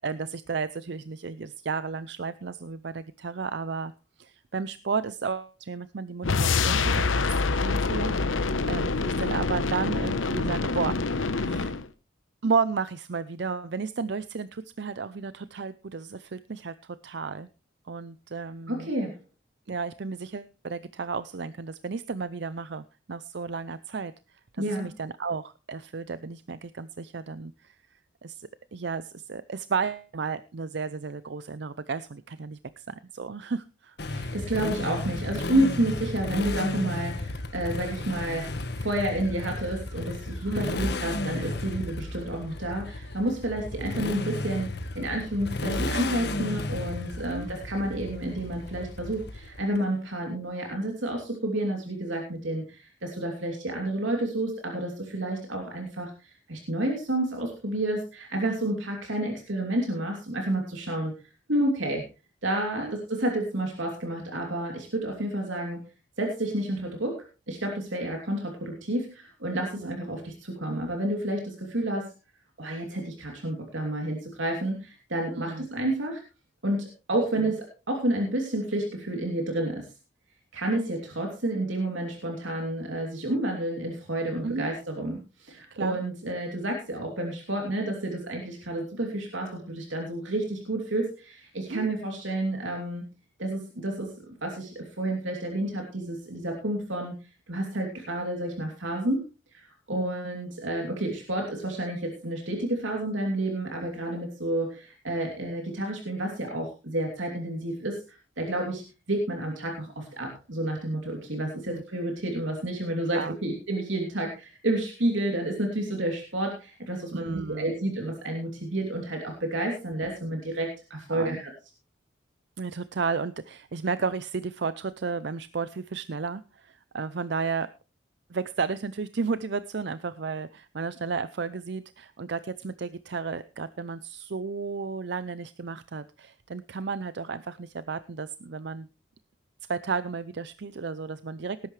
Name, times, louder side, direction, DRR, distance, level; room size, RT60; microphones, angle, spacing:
voice 1, 0.0-3.9 4.2-11.7 12.4-17.5 17.9-18.9 19.7-34.0 40.5-40.8 47.3-47.5 62.8-63.0 69.8-69.9 75.3-75.7 84.4-84.7 85.7-86.0 91.7-91.9 99.9-100.2 103.7-103.8 111.7-111.8 113.1-113.3 117.1-117.8 121.1-121.4 122.6-127.7 128.3-138.9 139.7-141.7, right 5 dB, 60° right, 15 dB, 0.5 m, -33 dB
sound 1, 6.2-11.9, left 4 dB, 80° left, 0.9 m, -26 dB
voice 2, 18.7-19.2 24.6-24.9 34.1-61.1 61.5-62.1 62.4-65.8 66.2-72.1 72.6-76.2 76.6-79.9 80.5-93.0 93.4-97.1 97.5-99.3 99.5-108.8 109.1-121.5, right 1 dB, 75° right, 1 dB, 3.0 m, -30 dB
Motorcycle, 34.0-49.8, left 2 dB, 55° left, 1.4 m, -33 dB
18.5 x 10.5 x 3.2 m, 0.30 s
head